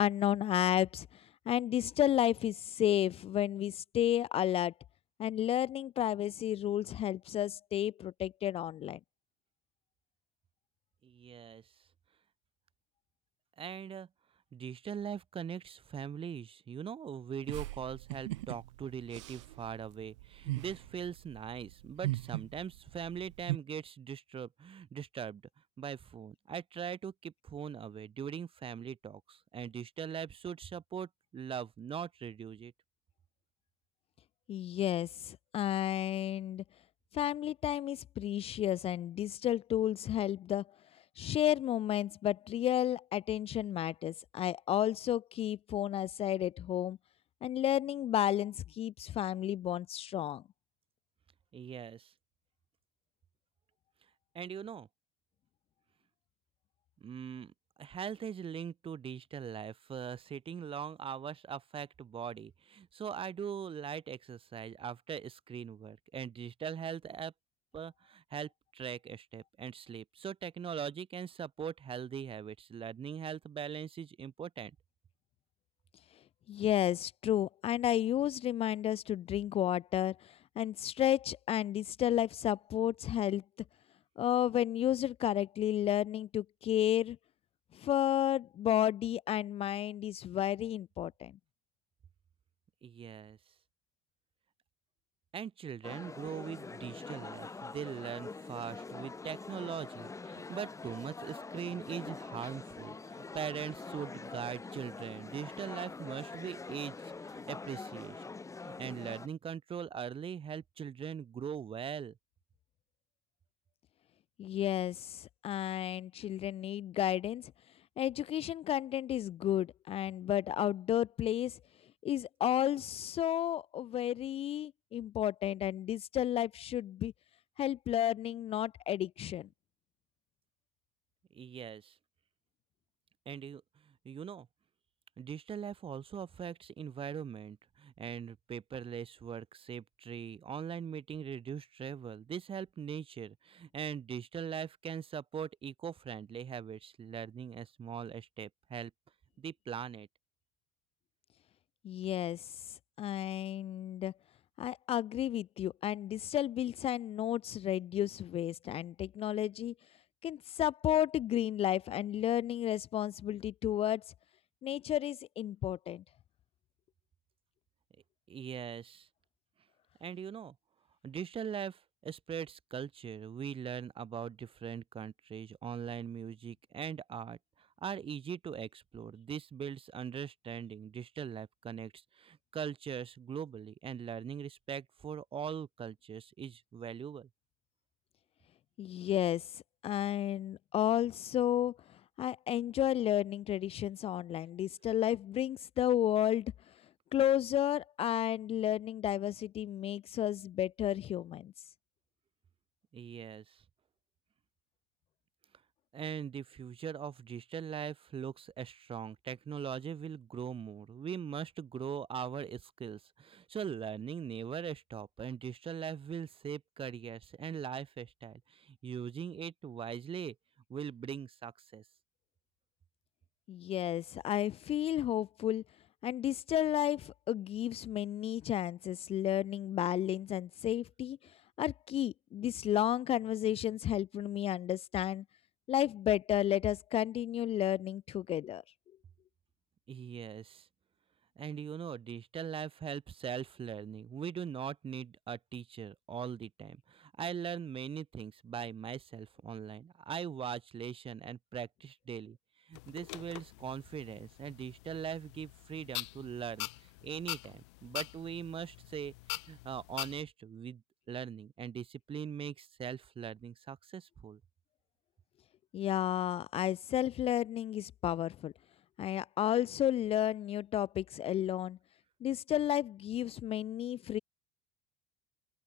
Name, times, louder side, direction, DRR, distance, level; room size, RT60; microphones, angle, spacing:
voice 1, 0.0-4.7 5.2-9.0 34.5-36.6 37.1-40.7 41.2-47.0 47.4-50.4 76.5-83.4 84.2-87.2 87.7-91.3 114.4-117.5 118.0-121.6 122.0-127.1 127.6-129.5 151.8-152.5 153.0-154.1 154.6-159.7 160.2-164.0 164.6-166.0 188.8-191.8 192.2-196.5 197.1-201.5 223.5-225.6 226.0-231.2 231.6-235.2 235.7-238.6 265.7-268.5 269.0-271.8 272.2-274.2, left 11 dB, 40° left, 0.5 m, -32 dB
voice 2, 11.0-11.6 13.6-14.1 14.5-25.4 25.8-32.7 51.5-52.1 54.3-54.9 57.0-57.5 57.8-67.3 67.7-74.7 92.8-93.4 95.3-108.2 108.6-112.2 131.3-131.9 133.2-134.5 135.2-148.9 149.4-150.1 168.3-169.1 170.0-170.5 171.0-187.3 202.9-203.6 205.9-220.3 220.7-221.8 239.9-240.7 241.4-260.8 261.1-264.4, right 8 dB, 35° right, 5.0 m, -41 dB
sound 1, 17.5-23.6, right 18 dB, 80° right, 0.7 m, -39 dB
crowded bistro, 95.8-109.3, left 4 dB, 20° left, 6.2 m, -45 dB
sound 2, 252.7-260.2, left 23 dB, 75° left, 1.2 m, -44 dB
open air
hypercardioid pair, 75°, 15 cm